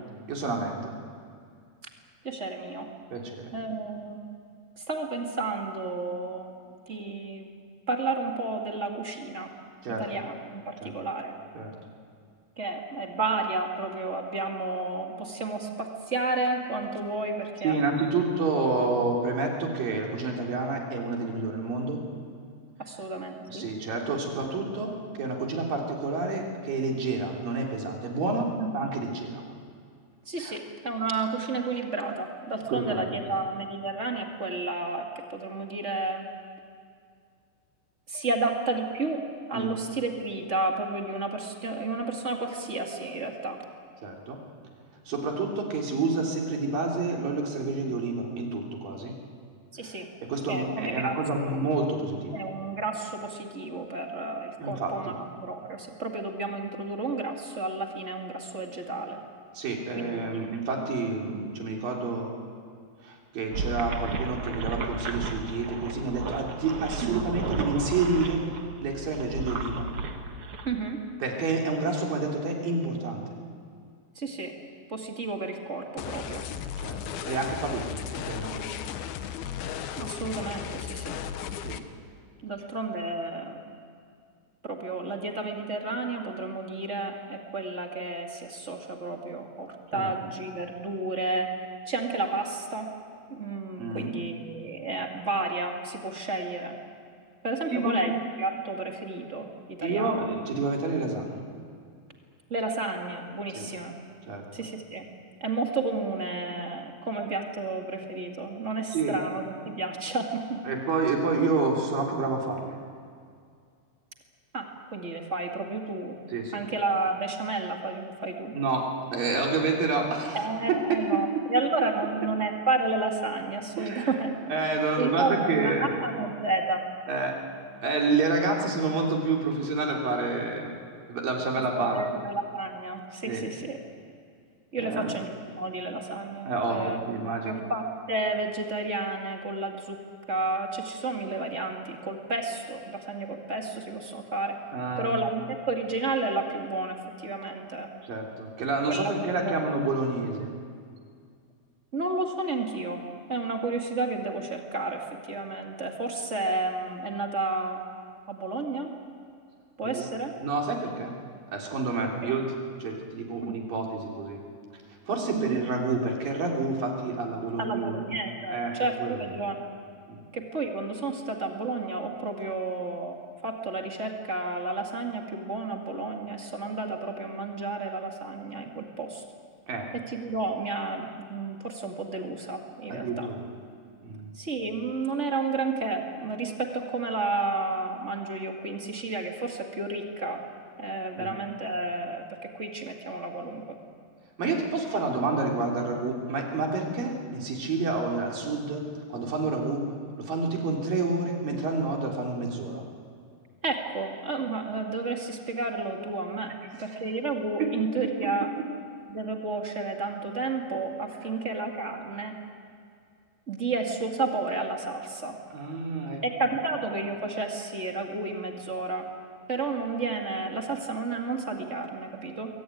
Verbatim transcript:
Io sono Ahmed. Piacere mio. Piacere. Eh, stavo pensando di parlare un po' della cucina Certo, italiana in certo, particolare, certo. che è varia, proprio abbiamo, possiamo spaziare quanto vuoi Sì, perché innanzitutto premetto che la cucina italiana è una delle migliori al mondo. assolutamente Sì, sì. certo, soprattutto che è una cucina particolare che è leggera, non è pesante, è buona, ma anche leggera. Sì, sì, è una cucina equilibrata. D'altronde la Assolutamente. dieta mediterranea è quella che potremmo dire si adatta di più allo Mm, stile di vita proprio di una, pers- di una persona qualsiasi in realtà. certo. Soprattutto che si usa sempre di base l'olio extravergine di oliva, in tutto quasi. Sì, E sì, questo che è una cosa è, molto positiva. è un grasso positivo per il corpo Infatti. umano proprio. Se proprio dobbiamo introdurre un grasso, alla fine è un grasso vegetale. Sì, ehm, Quindi, infatti cioè, mi ricordo che c'era qualcuno che mi dava consigli su diete, così mi ha detto "Ah, ti- assolutamente devi inserire l'extravergine di oliva, mhm. perché è un grasso, come hai detto te, importante. Sì, sì, positivo per il corpo proprio. Certo, e anche fa bene, perché no? Assolutamente, sì, sì. D'altronde proprio la dieta mediterranea potremmo dire è quella che si associa proprio a Mm, ortaggi, verdure, c'è anche la pasta, mm, mm. quindi è varia, si può scegliere. Per esempio, Io, qual è il tuo piatto preferito italiano? io ti devo mettere le lasagne. Le lasagne, Sì, buonissime. Sì, sì, certo. sì. È molto comune come piatto preferito, non è strano Sì, che ti piaccia. e poi, e poi io sono anche bravo a farle. Ah, quindi le fai proprio tu, Sì, sì. anche la besciamella fai, fai tu. No, eh, ovviamente no. Eh, no, e allora non, non è fare le lasagne, assolutamente. Eh, no, Il guarda nome è una che H con Z. eh, eh, le ragazze sono molto più professionali a fare la besciamella a Fare una parte. lasagna, sì, sì, Sì. sì. Io le faccio in Eh, tutti i modi le eh, lasagne, ovvio, mi cioè, le ho immagino. fatte vegetariane con la zucca, cioè ci sono mille varianti, col pesto, lasagne col pesto si possono fare, però la Ah, ricetta originale è la più buona effettivamente, certo. Che la- non so quella perché la chiamano con... bolognese. Non lo so neanch'io, è una curiosità che devo cercare effettivamente, forse mm, è nata a Bologna, può Boh. essere? No, sai perché? Eh, secondo me, io Perché? ti, cioè, ti dico un'ipotesi così. Forse per il ragù, perché il ragù infatti alla Alla bolognese. bolognese, Eh, per certo, hai quello. ragione. Che poi quando sono stata a Bologna ho proprio fatto la ricerca, la lasagna più buona a Bologna e sono andata proprio a mangiare la lasagna in quel posto. E ti Eh, dirò, mi ha mm, forse un po' delusa in realtà. addirittura. Mm. Sì, mm, non era un granché rispetto a come la mangio io qui in Sicilia, che forse è più ricca, eh, Sì. veramente perché qui ci mettiamo la qualunque. Ma io ti posso fare una domanda riguardo al ragù? Ma, ma perché in Sicilia o al sud, quando fanno ragù, lo fanno tipo in tre ore, mentre al nord lo fanno in mezz'ora? Ecco, eh, ma eh, dovresti spiegarlo tu a me, perché il ragù in teoria deve cuocere tanto tempo affinché la carne dia il suo sapore alla salsa. Ah, È ecco. capitato che io facessi ragù in mezz'ora, però non viene, la salsa non, è- non sa di carne, capito?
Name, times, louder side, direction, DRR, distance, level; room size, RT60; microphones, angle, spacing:
voice 1, 0.3-1.0 3.1-3.5 9.8-10.0 10.8-10.9 11.5-11.7 17.6-22.0 23.5-29.4 30.4-30.5 32.7-33.1 39.5-39.7 44.0-44.4 45.1-49.1 49.8-49.9 50.3-52.4 54.6-55.1 59.5-62.3 63.0-68.4 68.8-69.8 71.2-73.2 76.8-78.7 81.6-81.8 89.9-90.1 93.8-94.2 97.7-98.0 99.8-101.4 103.5-103.7 104.3-104.7 108.9-109.2 110.7-112.8 116.3-116.6 118.5-120.4 120.9-121.0 123.8-124.1 124.5-125.9 127.1-127.3 127.8-130.8 131.1-132.0 133.3-133.4 134.8-135.1 136.5-137.6 144.7-145.1 148.0-150.5 159.8-160.1 160.4-161.1 161.5-162.5 162.8-164.4 165.1-168.1 168.5-168.7 169.0-169.2 170.1-170.3 179.7-179.9 182.9-183.4 184.0-184.3 191.2-191.3 194.4-198.8 199.1-199.8 200.2-202.8 215.5-216.2, right 3 dB, 55° right, 0 dB, 4.8 m, -29 dB
voice 2, 2.2-2.9 3.5-4.2 4.8-6.6 6.9-7.5 7.9-9.5 10.0-11.3 12.6-18.1 22.8-23.7 28.6-28.9 30.2-36.2 38.1-43.6 49.7-50.1 50.5-51.1 52.3-59.2 59.9-60.5 67.0-67.2 70.6-71.0 74.1-74.5 74.9-76.4 79.9-81.2 82.4-83.6 84.6-91.5 91.8-92.9 93.3-96.7 97.4-98.1 98.4-100.3 102.5-103.9 104.5-105.1 105.4-110.6 114.5-116.2 116.5-118.5 120.3-124.3 125.0-126.9 131.8-133.8 134.7-140.0 140.3-144.6 145.0-147.9 148.9-149.5 151.9-157.8 158.3-158.9 159.8-160.3 162.2-162.3 163.4-163.5 165.3-165.6 167.6-169.7 170.3-179.2 179.9-183.3 184.3-190.4 190.8-193.6 203.6-206.5 206.8-208.5 209.1-212.3 213.5-215.4 216.2-219.1 219.5-222.5, right 3 dB, 35° right, 2 dB, 1.1 m, -31 dB
sound 1, 63.5-70.7, right 4 dB, 70° right, 1.3 m, -33 dB
sound 2, 76.0-81.8, left 9 dB, 75° left, 2.8 m, -35 dB
25.5 x 23.0 x 9.4 m, 2.2 s
omnidirectional pair, 4.9 m